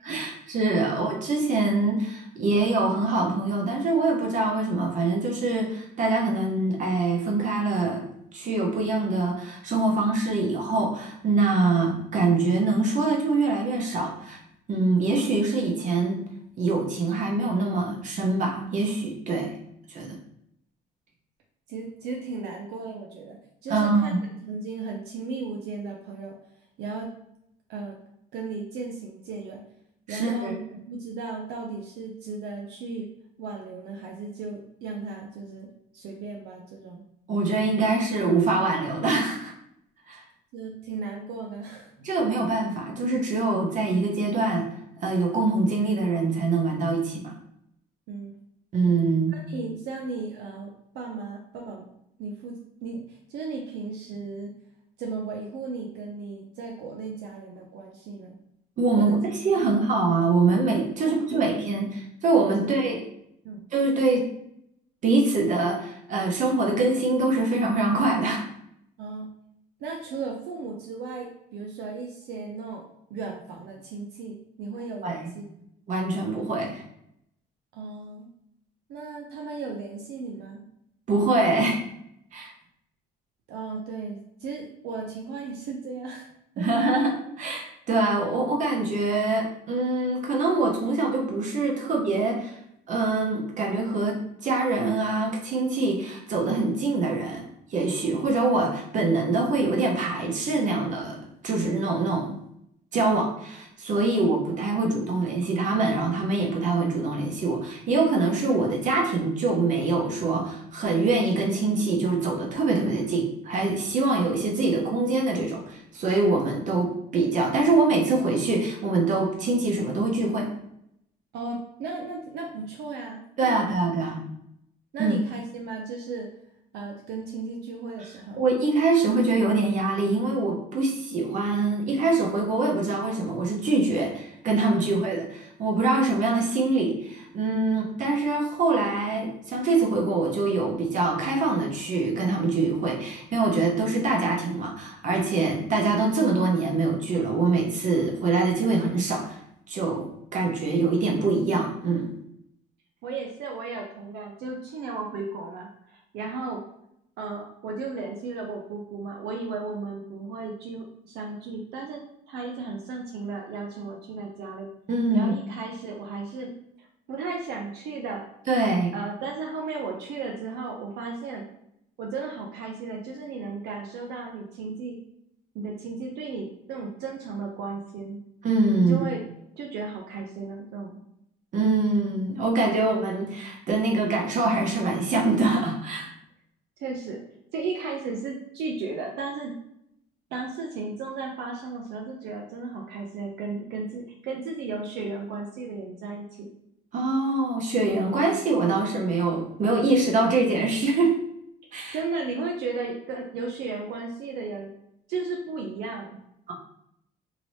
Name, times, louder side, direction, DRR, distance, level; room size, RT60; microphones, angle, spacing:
voice 1, 0.0-8.0 8.3-14.4 14.7-16.2 16.6-19.5 19.9-20.2 23.7-24.2 30.1-30.5 37.3-39.5 40.1-40.2 42.0-44.7 45.0-47.3 48.7-49.3 58.8-63.0 63.7-64.2 65.0-68.4 75.0-75.3 75.9-76.8 81.1-81.8 82.3-82.5 86.6-92.6 92.9-94.2 94.4-97.4 97.7-101.2 101.4-102.3 102.9-120.5 123.4-124.2 125.0-125.2 128.4-149.4 149.7-152.1 164.9-165.3 168.5-168.9 178.4-179.0 181.5-186.1 196.9-201.1 201.7-202.0, right 3 dB, 45° right, 0 dB, 0.9 m, -24 dB
voice 2, 21.7-24.1 24.4-26.4 26.8-27.1 27.7-28.0 28.3-29.7 30.1-33.1 33.4-37.0 40.5-42.1 48.1-48.3 48.8-49.0 49.3-51.9 52.2-54.6 55.0-58.3 59.0-59.2 59.6-59.7 61.0-61.7 63.4-63.7 69.0-69.3 69.8-72.8 73.1-75.7 77.7-78.3 78.9-80.6 83.5-86.3 86.6-86.8 91.8-91.9 121.3-123.6 124.9-126.3 126.7-128.4 153.0-156.6 157.2-162.0 162.3-164.7 165.1-166.5 166.8-168.2 168.9-171.4 172.0-175.0 175.5-178.2 178.7-179.2 179.6-181.0 186.8-187.2 187.5-189.5 190.3-196.5 201.9-204.7 205.1-206.2, right 4 dB, 80° right, 1 dB, 0.5 m, -35 dB
2.8 x 2.7 x 3.1 m, 0.75 s
cardioid pair, 110°, 17 cm